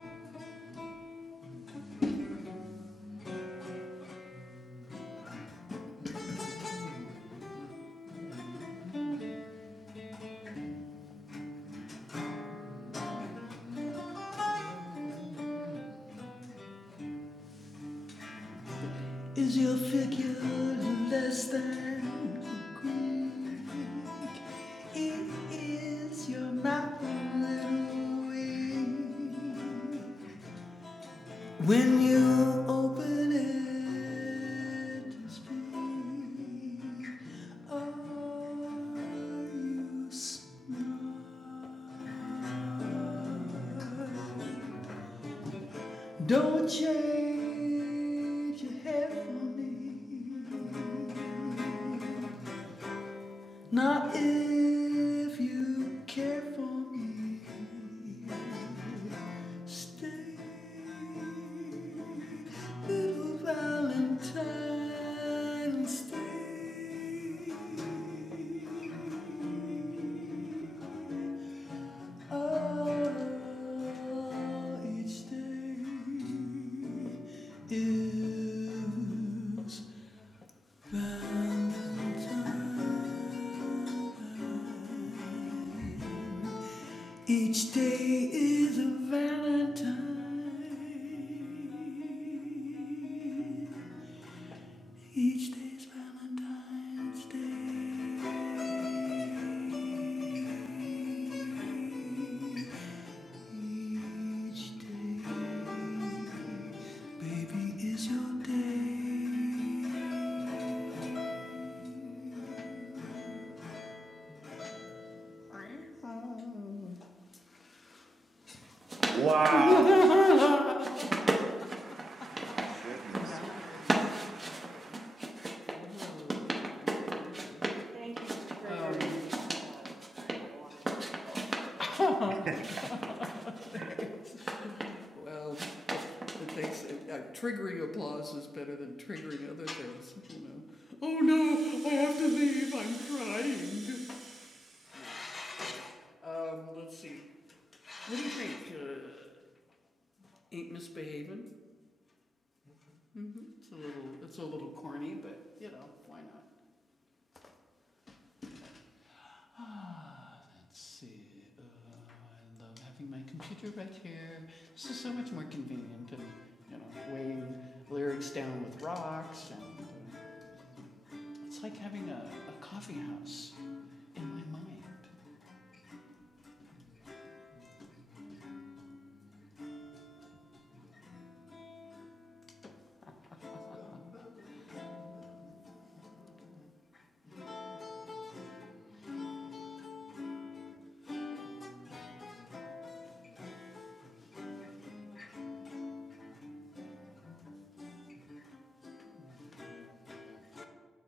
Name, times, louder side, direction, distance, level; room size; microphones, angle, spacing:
voice 1, 3.3-4.0 5.7-5.8 6.1-7.0 8.2-9.1 10.6-10.9 11.3-11.7 12.1-12.7 12.9-13.2 13.8-15.7 17.0-17.3 17.8-17.9 18.7-19.0 19.4-24.2 24.5-24.6 24.9-30.0 31.6-37.1 37.7-40.4 40.7-41.2 42.0-44.8 45.2-53.1 53.7-55.9 56.2-57.8 58.2-59.4 59.7-60.2 60.7-71.3 71.7-71.8 72.3-75.0 75.3-77.2 77.7-79.7 80.9-86.7 87.3-93.7 95.2-95.7 96.0-102.9 103.5-104.5 104.9-106.6 107.2-111.5 112.5-112.6 113.1-113.4 113.7-113.8 114.6-114.7 116.0-116.5 119.5-121.1 123.2-123.4 128.7-129.1 131.8-132.6 135.3-135.5 136.6-136.7 137.1-138.2 138.6-138.7 139.1-139.9 141.0-141.6 141.8-144.0 145.0-145.7 146.3-146.5 148.1-148.9 150.5-151.2 153.8-153.9 154.4-154.5 154.9-155.1 163.8-163.9 164.9-165.8 167.1-167.4 167.9-169.2 172.0-172.2 172.9-173.2 174.2-174.3 187.5-187.6 188.1-188.2 189.1-189.7 190.2-190.4 191.1-191.4 192.5-192.7 194.4-194.5, left 2 dB, 30° left, 0.6 m, -33 dB
sound 1, 118.6-120.5 120.8-122.7 123.0-123.5 123.8-127.8 128.2-130.4 130.8-132.1 132.5-135.1 135.5-137.0, right 2 dB, 25° right, 0.7 m, -36 dB
voice 2, 119.1-119.9 121.6-125.2 133.7-133.9, right 4 dB, 60° right, 0.4 m, -33 dB
voice 3, 127.9-132.0, right 2 dB, 40° right, 1.0 m, -45 dB
Rattle (instrument), 141.1-145.9, right 3 dB, 80° right, 1.6 m, -50 dB
7.3 x 4.4 x 3.9 m
cardioid pair, 120°, 0 cm